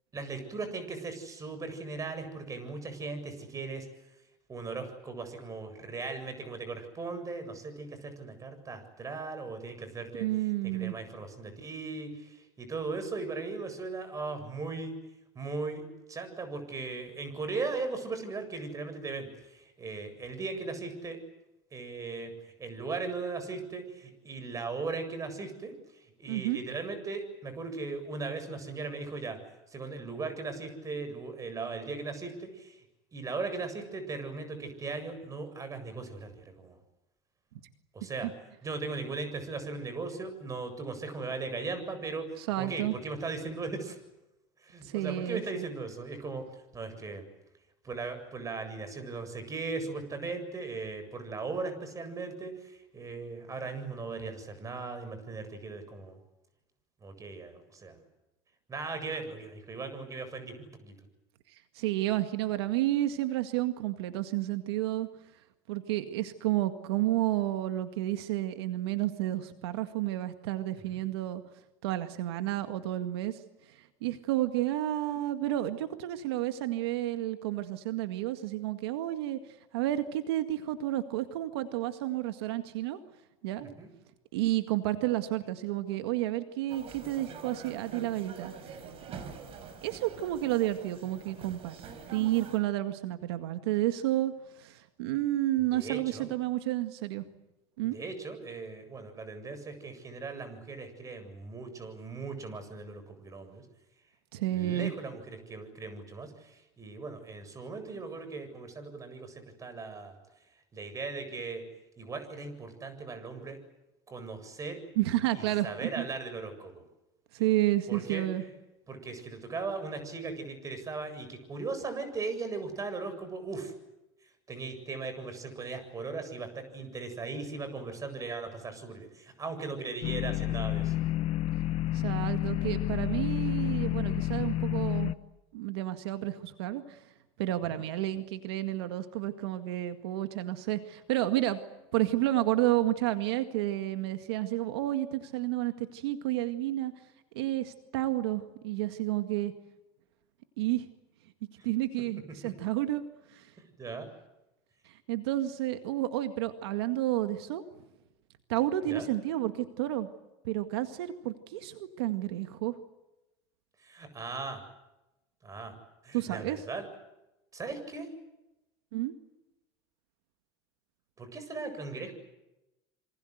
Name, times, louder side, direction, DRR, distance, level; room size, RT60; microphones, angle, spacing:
voice 1, 0.1-3.9 4.5-10.3 10.7-15.0 15.3-21.2 21.7-29.4 29.7-32.8 33.1-36.8 37.9-38.3 38.6-44.0 44.6-46.4 46.7-47.3 47.8-56.2 57.0-58.0 58.7-60.9 70.9-71.1 83.8-83.9 95.7-96.3 97.8-103.6 104.5-110.1 110.7-111.6 112.0-113.6 114.1-114.8 115.3-116.8 117.9-118.3 118.9-123.7 124.5-131.0 137.7-137.8 151.6-151.7 153.8-154.1 158.9-159.1 163.8-164.6 165.4-165.8 166.0-166.9 167.5-168.1 171.2-172.1, right 4 dB, 25° right, 9 dB, 7.8 m, -38 dB
voice 2, 10.2-10.9 26.3-26.6 38.2-38.3 42.4-42.9 44.8-45.7 61.5-65.1 65.7-71.4 71.8-73.4 73.7-79.4 79.7-83.0 83.4-83.7 84.3-88.5 89.8-91.8 92.1-97.2 97.8-98.0 104.3-104.9 115.0-116.1 117.3-118.4 131.9-135.1 135.5-137.0 137.4-141.6 141.9-146.9 147.3-149.5 150.6-150.9 151.6-153.0 153.3-153.5 154.9-157.6 158.5-160.1 160.4-162.7 166.1-166.6 168.9-169.2, right 15 dB, 90° right, 8 dB, 2.0 m, -31 dB
sound 1, 86.7-92.6, right 5 dB, 45° right, 6.0 m, -45 dB
sound 2, 130.0-135.1, left 14 dB, 55° left, 1.0 m, -30 dB
28.0 x 25.0 x 8.1 m, 0.95 s
supercardioid pair, 115°, 13 cm